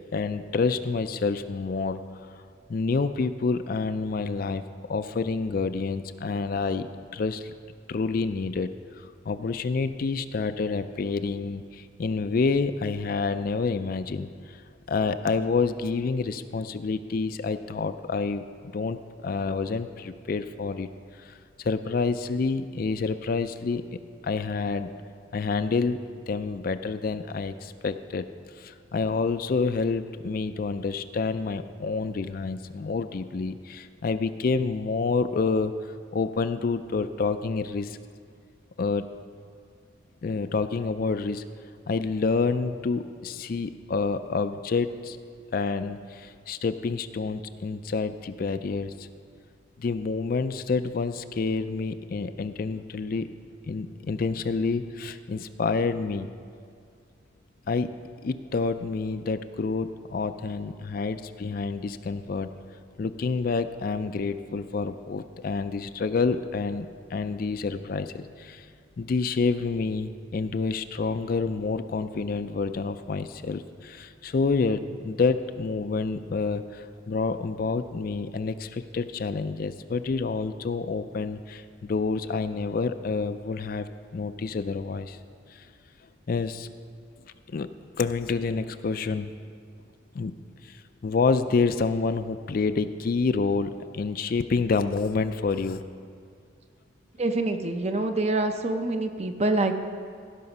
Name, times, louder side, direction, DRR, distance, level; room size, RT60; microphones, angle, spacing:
voice 1, 0.1-2.0 2.7-4.6 4.9-7.5 7.9-8.7 9.3-14.6 14.9-20.9 21.2-23.8 24.2-24.9 25.3-28.3 28.6-35.7 36.1-38.0 38.8-39.1 40.2-41.4 41.9-45.2 45.5-49.1 49.8-53.3 53.6-56.3 57.7-57.9 58.2-62.5 63.0-68.7 69.0-85.2 85.5-85.7 86.3-86.7 87.5-87.7 88.0-89.3 90.1-90.3 90.6-95.8, left 4 dB, 45° left, 10 dB, 0.4 m, -28 dB
voice 2, 97.2-99.8, right 2 dB, 30° right, 7 dB, 0.6 m, -26 dB
17.0 x 5.9 x 5.4 m, 2.2 s
head